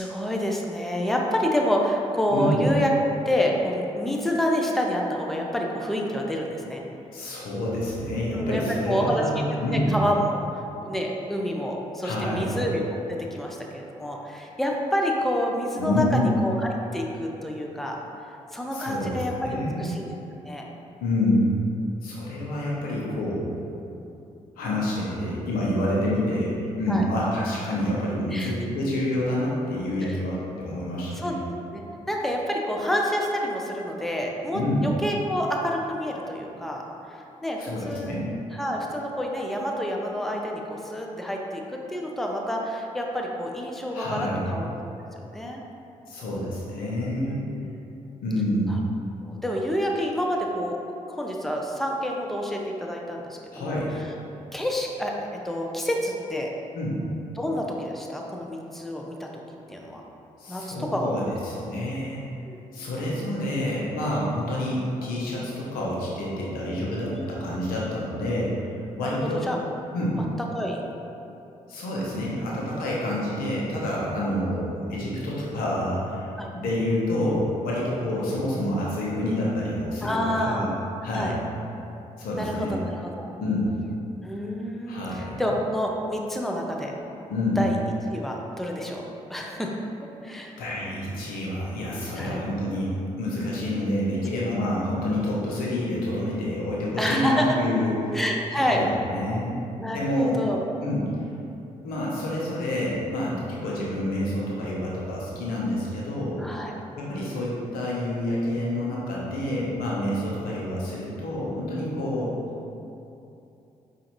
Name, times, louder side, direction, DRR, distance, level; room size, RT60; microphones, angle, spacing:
voice 1, 0.0-6.8 8.3-18.0 18.5-20.1 20.4-20.6 26.9-27.0 28.3-28.5 30.0-30.2 31.1-31.4 31.7-36.8 37.1-38.1 38.5-44.7 45.3-45.6 47.2-47.8 48.7-48.8 49.2-50.8 51.1-54.1 54.5-56.5 57.4-59.3 59.7-60.0 60.5-61.2 62.5-62.6 64.3-64.4 67.1-67.3 69.0-69.6 70.5-70.8 72.3-72.6 76.4-76.5 80.0-80.6 81.1-81.3 82.4-83.4 84.2-86.9 87.6-87.8 88.1-89.0 89.3-89.7 90.2-90.5 92.2-92.4 94.3-94.5 97.0-97.6 98.1-98.8 99.8-100.6 106.4-106.7, equal, ahead, -1 dB, 0.5 m, -28 dB
voice 2, 2.3-2.6 7.1-9.9 12.0-12.6 15.8-16.3 18.7-19.9 21.0-21.6 22.0-23.5 24.6-31.3 34.5-34.9 37.6-38.2 43.9-44.6 46.1-47.4 48.2-48.8 53.5-53.9 56.7-57.0 60.4-62.2 62.7-68.5 69.0-69.4 69.9-70.2 71.7-76.3 76.5-80.7 81.0-81.4 82.2-82.8 83.4-83.7 84.9-85.4 87.3-87.6 90.6-97.9 98.7-99.6 99.8-100.4 100.8-101.0 101.8-106.4 106.9-112.3, left 1 dB, 85° left, -5 dB, 0.8 m, -28 dB
5.0 x 2.5 x 2.9 m, 2.8 s
supercardioid pair, 50°, 15 cm